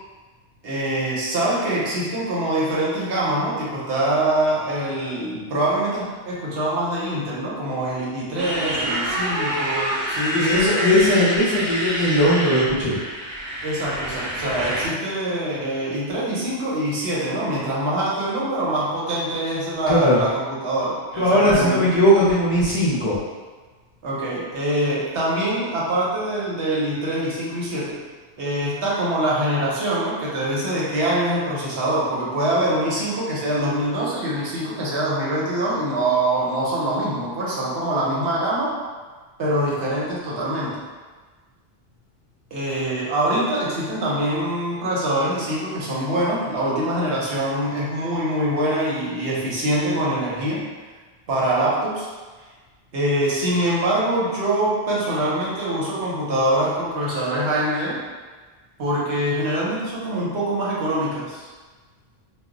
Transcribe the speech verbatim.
eh, sabes que existen como diferentes gamas, ¿no? Tipo, está el, probablemente has escuchado más del Intel, ¿no? Como el i tres, el i cinco, sí, sí, Ese, ese, ese que yo es lo único que escuché. exacto, exacto. O sea, existe eh, i tres, i cinco y i siete, ¿no? Mientras más alto el número, más potente es la, la Claro. computadora. Yo ahora, si no me Exactamente. equivoco, tengo un i cinco. Ok, eh, también aparte del, del i tres, i cinco y siete, eh, está como la generación, ¿no? Que te dice de qué año es el procesador, porque puede haber un i cinco que sea el dos mil doce y un i cinco que sea dos mil veintidós y no, no son lo mismo, pues son como la misma gama, pero diferentes totalmente. Eh, ahorita existen también procesadores i cinco que son buenos, la última generación es muy muy buena y, y eficiente con la energía para laptops. Eh, sin embargo, yo personalmente uso computadoras con procesadores A M D porque generalmente son como un poco más económicas.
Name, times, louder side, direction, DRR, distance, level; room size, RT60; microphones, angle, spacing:
voice 1, 0.6-10.8 13.6-21.9 24.0-28.0 28.4-38.7 39.4-40.8 42.5-50.6 51.3-52.1 52.9-58.0 58.8-61.5, right 1 dB, 75° right, -6 dB, 1.0 m, -24 dB
Motorcycle, 8.4-14.9, right 1 dB, 35° right, 0.5 m, -27 dB
voice 2, 10.3-13.0 19.9-20.2 21.1-23.2, equal, 40° left, -10 dB, 0.6 m, -18 dB
2.2 x 2.1 x 3.7 m, 1.4 s
omnidirectional pair, 1.1 m